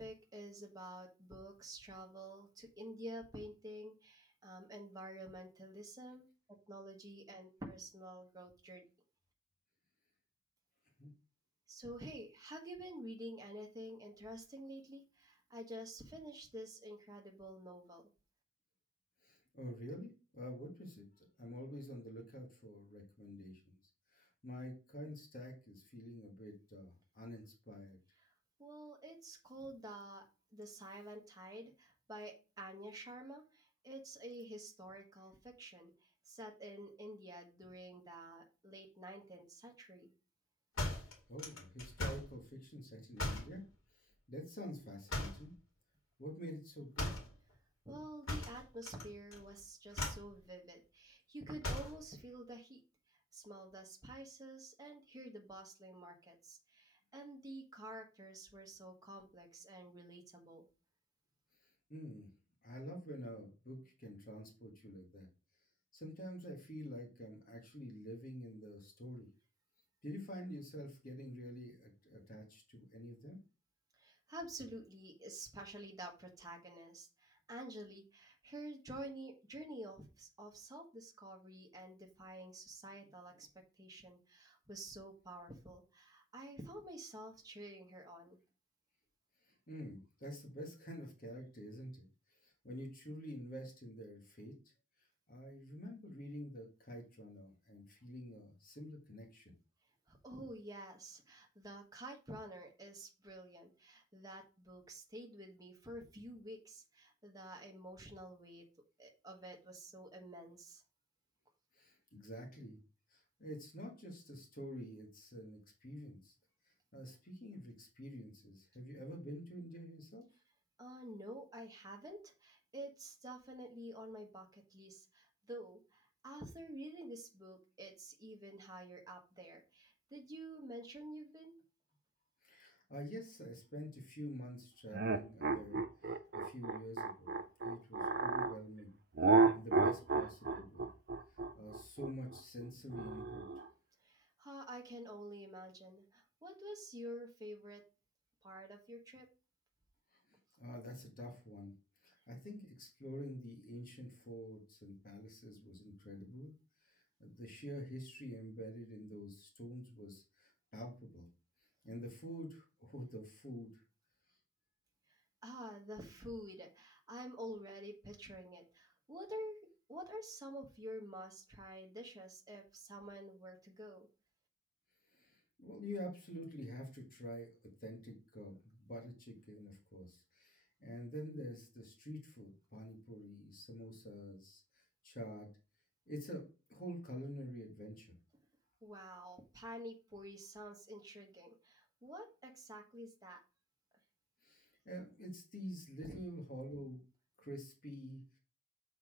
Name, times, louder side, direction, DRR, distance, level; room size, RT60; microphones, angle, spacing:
voice 1, 0.0-6.3 6.7-8.8 11.7-18.0 28.2-28.3 28.6-30.2 30.5-40.1 47.8-52.8 53.3-60.6 74.0-83.5 83.8-88.4 100.1-108.7 109.0-110.8 120.8-131.5 144.0-147.8 148.4-149.3 165.4-169.6 169.9-174.1 188.8-193.4 196.0-196.2, right 1 dB, 20° right, 1 dB, 1.4 m, -50 dB
voice 2, 19.2-23.7 24.1-28.0 41.3-43.6 44.0-45.5 46.2-47.2 61.9-62.3 62.6-65.3 65.9-69.3 70.0-73.4 89.7-92.0 92.4-94.5 95.3-99.5 111.7-112.8 113.1-116.3 116.9-120.2 132.4-137.3 137.6-138.9 139.5-140.9 141.3-143.4 150.6-151.7 152.0-156.5 156.8-161.3 161.8-163.7 175.1-184.6 185.0-185.5 186.1-186.4 186.7-188.1 194.4-197.0 197.4-198.4, equal, 45° left, 2 dB, 1.7 m, -48 dB
sound 1, 40.8-42.3 43.2-43.6 45.1-45.5 47.0-47.3 48.3-49.0 49.3-49.6 49.9-50.3 51.6-52.0, left 1 dB, 90° left, 2.3 m, -39 dB
sound 2, 134.9-138.6 139.2-143.7, right 3 dB, 50° right, 0.6 m, -33 dB
6.9 x 4.3 x 4.9 m, 0.32 s
head